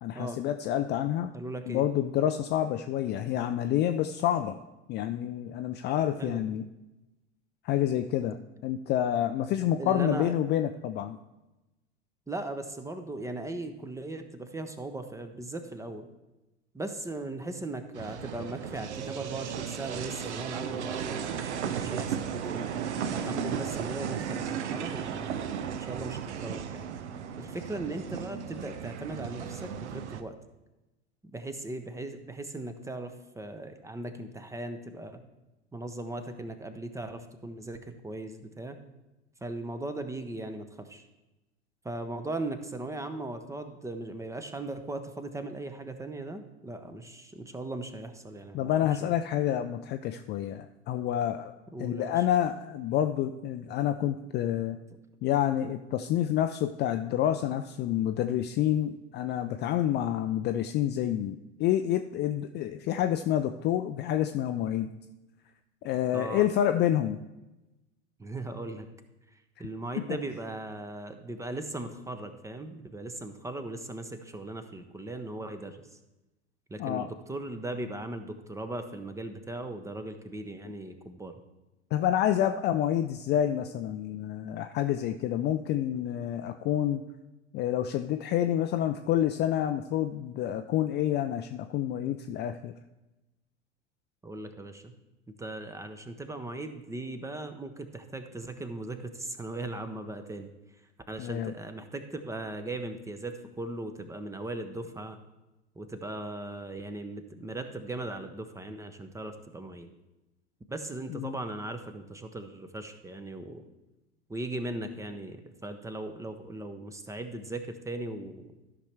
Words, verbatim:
انا اه. حاسبات سألت عنها. قالوا لك ايه؟ برضو الدراسة صعبة شوية، هي عملية بس صعبة يعني، انا مش عارف ايوه. يعني. حاجة زي كده انت، مفيش اللي مقارنة بيني انا وبينك طبعا. لا، بس برضو يعني اي كلية بتبقى فيها صعوبة في... بالذات في الاول. بس من حيث انك هتبقى مكفي على الكتاب اربعة وعشرين ساعة زي الثانوية العامة بقى، مش هيحصل هتاخد بس اللي هو وتخلص الامتحانات وان شاء الله مش هتتكرر تاني. الفكرة ان انت بقى بتبدأ تعتمد على نفسك وترتب وقتك، بحيث ايه بحيث بحيث انك تعرف آه، عندك امتحان تبقى منظم وقتك، انك قبليه تعرف تكون مذاكر كويس بتاع. فالموضوع ده بيجي يعني ما تخافش. فموضوع انك ثانوية عامة وتقعد مش- ما يبقاش عندك وقت فاضي تعمل اي حاجة تانية، ده لا، مش ان شاء الله مش هيحصل يعني، ما طب انا تخافش هسألك منه. حاجة مضحكة شوية. هو قول اللي يا باشا. انا برضو انا كنت يعني التصنيف نفسه بتاع الدراسة نفسه، المدرسين انا بتعامل مع مدرسين زيي. ايه ايه إيه- في حاجة اسمها دكتور وفي حاجة اسمها معيد. آه، ايه اه. الفرق بينهم؟ هقول لك. المعيد ده بيبقى بيبقى لسه متخرج، فاهم؟ بيبقى لسه متخرج ولسه ماسك شغلانة في الكلية ان هو يدرس. لكن اه. الدكتور ده بيبقى عامل دكتوراه بقى في المجال بتاعه، وده راجل كبير يعني كبار. طب انا عايز ابقى معيد ازاي مثلا؟ آه، حاجه زي كده ممكن آه، اكون آه، لو شديت حيلي مثلا في كل سنه المفروض اكون ايه يعني عشان اكون معيد في الاخر؟ اقول لك يا باشا، انت علشان تبقى معيد دي بقى ممكن تحتاج تذاكر مذاكرة الثانوية العامة بقى تاني. علشان ت... تمام. محتاج تبقى جايب امتيازات في كله، وتبقى من اوائل الدفعة، وتبقى يعني مت- مرتب جامد على الدفعة يعني عشان تعرف تبقى معيد. بس انت طبعا انا عارفك انت شاطر فشخ يعني، و... ويجي منك يعني. فانت لو لو لو مستعد تذاكر تاني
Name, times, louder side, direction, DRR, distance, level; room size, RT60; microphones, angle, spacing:
voice 1, 0.0-1.3 1.7-4.6 4.9-6.6 7.6-8.4 8.6-11.2 48.5-51.5 51.8-54.8 55.2-64.9 65.8-67.2 76.8-77.1 81.9-87.0 87.5-92.7 101.2-101.5 111.1-111.4, left 11 dB, 30° left, 8 dB, 0.4 m, -28 dB
voice 2, 1.3-1.8 6.2-6.4 9.8-10.3 12.3-16.1 16.7-22.8 23.1-25.4 25.8-26.9 27.4-30.4 31.2-35.2 35.7-38.8 39.4-41.0 41.8-49.1 51.7-52.2 54.9-55.0 66.1-66.5 68.2-68.9 69.6-75.8 76.7-81.4 94.2-94.9 95.4-100.5 101.1-105.2 105.8-109.9 110.7-113.6 114.3-118.5, right 2 dB, 10° right, 8 dB, 0.7 m, -38 dB
sound 1, 17.9-30.2, right 8 dB, 75° right, 0.6 m, -35 dB
13.0 x 5.9 x 3.3 m, 1.0 s
figure-of-eight pair, 80°, 35 cm